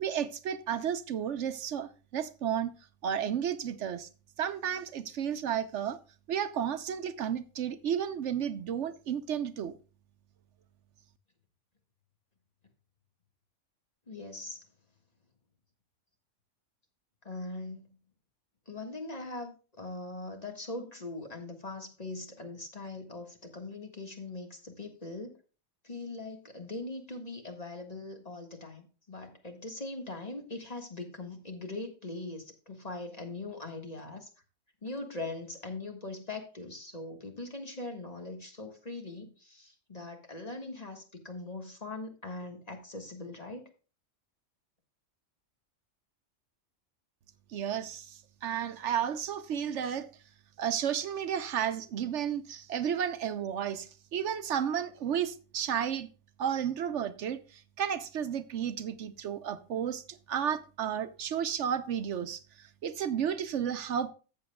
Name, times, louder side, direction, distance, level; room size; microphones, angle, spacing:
voice 1, 0.0-2.7 3.0-4.1 4.4-6.0 6.3-9.7 47.5-50.1 50.6-56.1 56.4-64.1, right 8 dB, 70° right, 1.0 m, -32 dB
voice 2, 14.1-14.6 17.2-17.9 18.7-25.4 25.8-34.3 34.8-43.7, left 2 dB, 30° left, 1.6 m, -41 dB
13.5 x 7.7 x 2.2 m
omnidirectional pair, 1.3 m